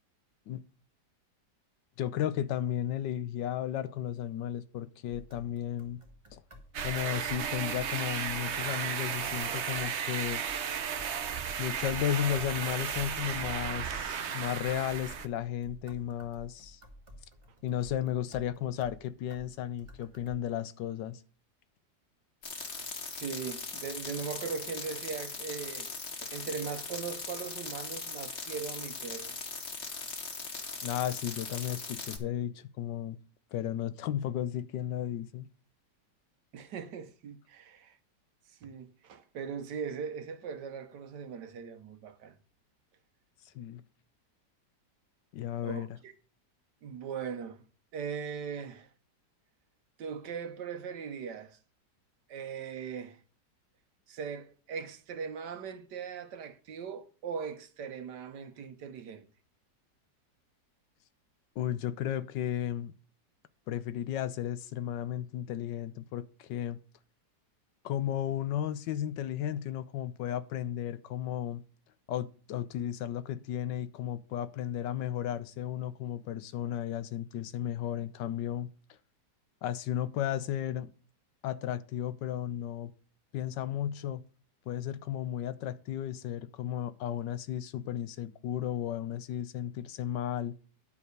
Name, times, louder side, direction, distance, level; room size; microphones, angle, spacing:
voice 1, 2.0-6.0 6.3-6.4 6.8-10.4 11.6-16.8 17.6-21.2 30.8-33.2 33.5-35.5 43.5-43.8 45.3-45.9 61.6-62.9 63.7-66.8 67.8-71.6 72.1-78.7 79.6-80.9 81.4-82.9 83.3-84.2 84.7-90.5, left 11 dB, 80° left, 1.4 m, -34 dB
sound 1, 5.1-20.4, equal, 20° right, 1.3 m, -53 dB
sound 2, 6.7-15.3, right 7 dB, 55° right, 0.8 m, -34 dB
sound 3, 22.4-32.2, left 4 dB, 40° left, 1.5 m, -40 dB
voice 2, 23.1-25.9 26.3-29.4 36.5-38.0 38.5-42.4 45.6-46.1 46.8-47.6 47.9-48.9 50.0-51.6 52.3-53.2 54.1-59.3, right 6 dB, 70° right, 1.5 m, -39 dB
10.0 x 4.8 x 6.6 m
omnidirectional pair, 1.9 m